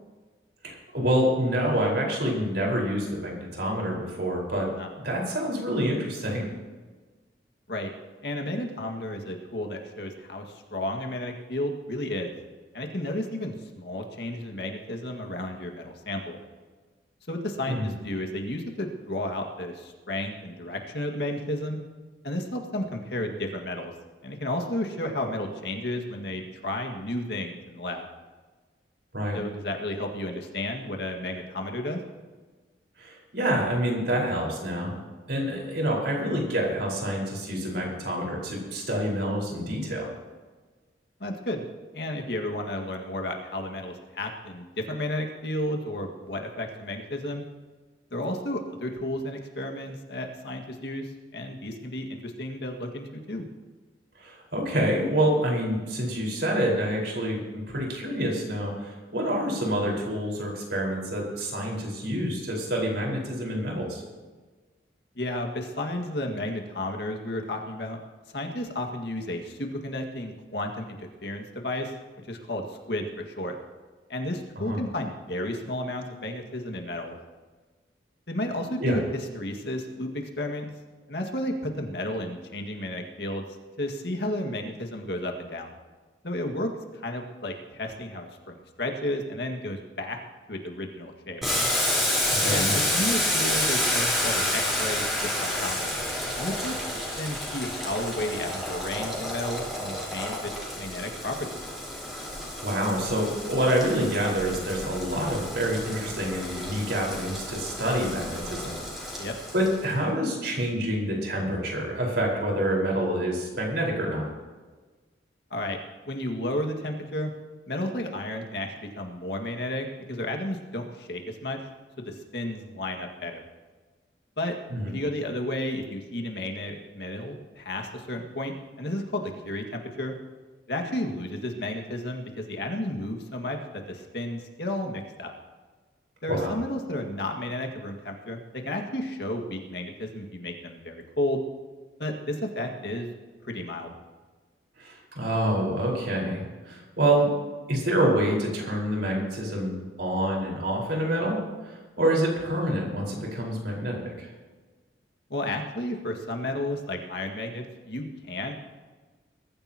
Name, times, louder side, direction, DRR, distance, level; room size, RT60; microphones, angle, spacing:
voice 1, 0.6-4.7 5.0-6.5 17.7-17.9 29.1-29.4 33.0-34.9 35.3-40.1 54.2-64.0 74.6-74.8 78.8-79.0 92.3-92.8 102.6-108.8 109.5-114.3 124.7-124.9 136.3-136.6 144.8-147.3 147.7-151.4 151.6-154.3, right 1 dB, 65° right, -2 dB, 4.8 m, -27 dB
voice 2, 8.2-12.3 12.7-16.4 17.3-21.8 22.2-23.9 24.2-28.1 29.3-32.0 41.2-41.6 41.9-47.4 48.1-53.5 65.2-68.0 68.3-71.9 72.2-73.6 74.1-77.2 78.3-79.0 79.3-80.7 81.1-83.4 83.8-85.8 86.2-90.2 90.5-91.4 92.4-95.9 96.4-96.7 97.2-101.6 109.2-109.4 115.5-115.8 116.1-117.3 117.7-121.6 122.0-123.5 124.4-124.5 124.9-130.1 130.7-133.6 133.9-135.3 136.2-141.4 142.0-143.1 143.4-143.9 155.3-158.5, left 1 dB, 70° left, 2 dB, 2.0 m, -32 dB
Boiling, 91.4-109.8, left 1 dB, ahead, 4.2 m, -30 dB
22.0 x 14.5 x 3.0 m, 1.3 s
head